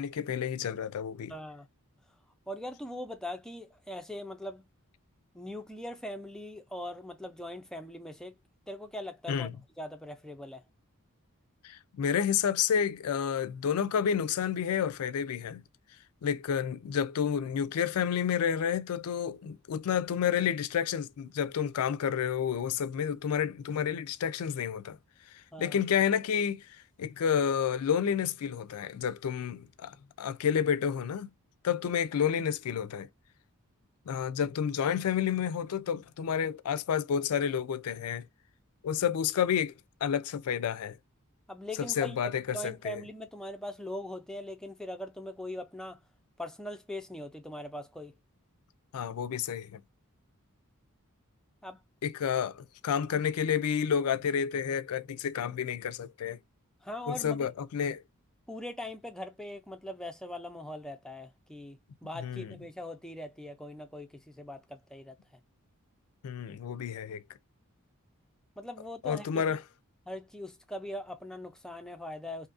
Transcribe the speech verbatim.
के पहले ही चल रहा था वो भी। हाँ। और यार तू वो बता कि ऐसे मतलब न्यूक्लियर फैमिली और मतलब जॉइंट फैमिली में से तेरे को क्या लगता है कौन हम्म सी ज़्यादा प्रेफरेबल है? मेरे हिसाब से अ, दोनों का भी नुकसान भी है और फायदे भी हैं। लेकिन जब तू न्यूक्लियर फैमिली में रह रहा है तो तो उतना तुम्हारे लिए डिस्ट्रैक्शंस, जब तुम काम कर रहे हो वो सब में तुम्हारे तुम्हारे लिए डिस्ट्रैक्शंस नहीं होता। लेकिन हाँ। क्या है ना कि एक लोनलीनेस फील होता है जब तुम अ- अकेले बैठे हो ना, तब तुम्हें एक लोनलीनेस फील होता है। अ, जब तुम जॉइंट फैमिली में हो तो तब तुम्हारे आसपास बहुत सारे लोग होते हैं। वो सब उसका भी एक अलग सा फायदा है। अब लेकिन सबसे अब वही है बातें कि कर जॉइंट सकते हैं। फैमिली में तुम्हारे पास लोग होते हैं, लेकिन फिर अगर तुम्हें कोई अपना पर्सनल स्पेस नहीं होती तुम्हारे पास कोई। हाँ वो भी सही है। अब एक अ, काम करने के लिए भी लोग आते रहते हैं, ठीक से काम भी नहीं कर सकते हैं। हाँ, उन और सब मतलब अपने। पूरे टाइम पे घर पे एक मतलब वैसे वाला माहौल रहता है कि बातचीत हम्म हमेशा होती ही रहती है, कोई ना कोई किसी से बात करता ही रहता है। हम्म वो भी है एक। मतलब वो तो और है कि तुम्हारा। हर चीज उसका भी अपना नुकसान है, फायदा है।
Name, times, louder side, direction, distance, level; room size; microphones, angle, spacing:
voice 1, 0.0-1.3 9.3-9.5 11.6-15.6 16.2-25.0 25.3-31.3 31.6-33.1 34.1-38.3 38.8-39.7 40.0-41.0 42.0-43.0 48.9-49.8 52.0-56.4 57.1-58.0 62.2-62.5 66.2-67.2 69.0-69.6, left 8 dB, 75° left, 0.4 m, -30 dB
voice 2, 1.3-1.7 2.5-4.7 5.3-8.3 8.7-9.5 9.8-10.6 25.5-25.8 41.5-46.0 46.4-48.1 51.6-51.8 56.8-57.5 58.5-65.2 68.6-69.5 70.1-72.5, left 1 dB, 5° left, 0.4 m, -41 dB
2.6 x 2.4 x 2.4 m
head